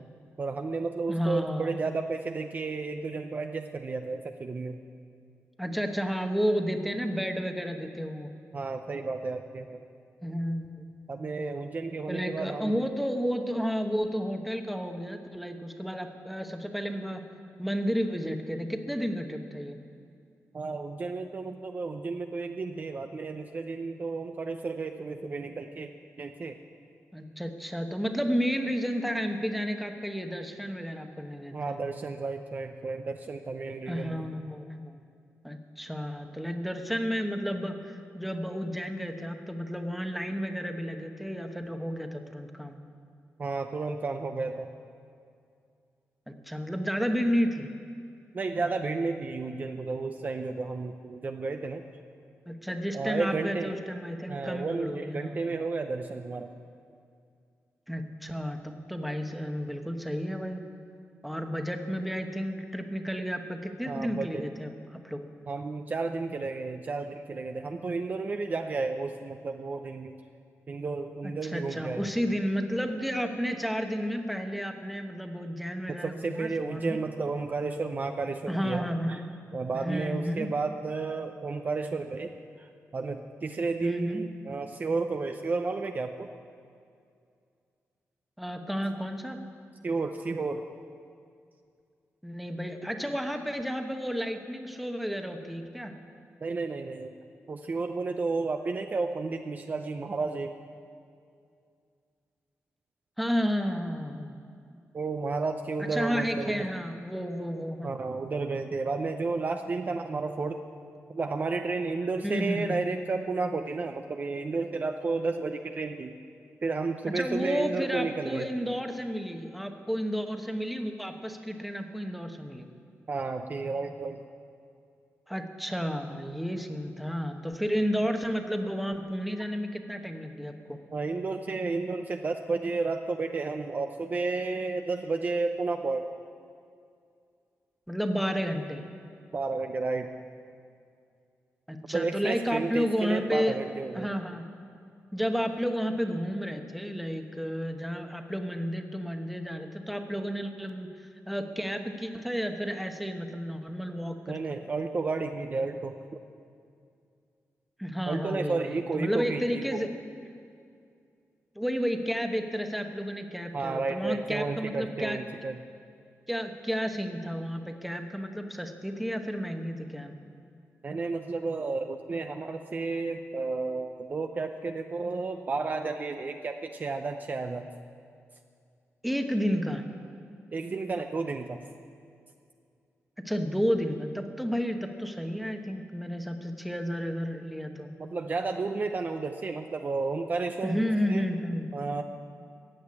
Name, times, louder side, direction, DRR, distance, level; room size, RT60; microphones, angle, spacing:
voice 1, 0.4-4.8 8.5-9.9 11.1-12.8 20.5-26.6 31.5-34.3 43.4-44.7 48.3-51.9 52.9-53.8 54.3-56.5 63.9-64.4 65.5-70.2 70.7-72.1 75.9-79.2 79.5-82.3 82.6-86.3 89.8-90.7 96.4-97.1 97.5-100.6 104.9-106.7 107.8-110.6 111.1-116.2 116.6-118.5 123.1-124.2 130.9-136.1 139.3-140.1 141.9-144.1 154.3-156.0 158.1-159.8 163.5-165.6 170.8-177.7 180.5-181.6 188.0-190.8 191.1-191.2 191.7-192.0, right 3 dB, 35° right, 6 dB, 0.5 m, -32 dB
voice 2, 1.1-1.8 5.6-8.3 10.2-10.9 12.1-17.2 17.6-19.8 27.1-31.8 33.9-35.0 35.4-42.8 46.3-47.7 52.5-55.6 57.9-60.6 61.2-65.3 71.2-77.0 78.5-79.2 79.8-80.5 83.8-84.3 88.4-89.4 92.2-96.0 103.2-104.3 105.9-107.9 112.2-112.8 117.1-122.7 125.3-130.8 137.9-138.8 141.7-143.6 143.9-144.5 145.1-150.9 151.3-154.3 157.8-159.9 161.5-165.2 166.3-170.1 179.0-179.8 183.2-187.9 190.6-191.7, equal, ahead, 5 dB, 1.0 m, -31 dB
15.0 x 8.0 x 9.6 m, 2.4 s
wide cardioid pair, 145°, 5 cm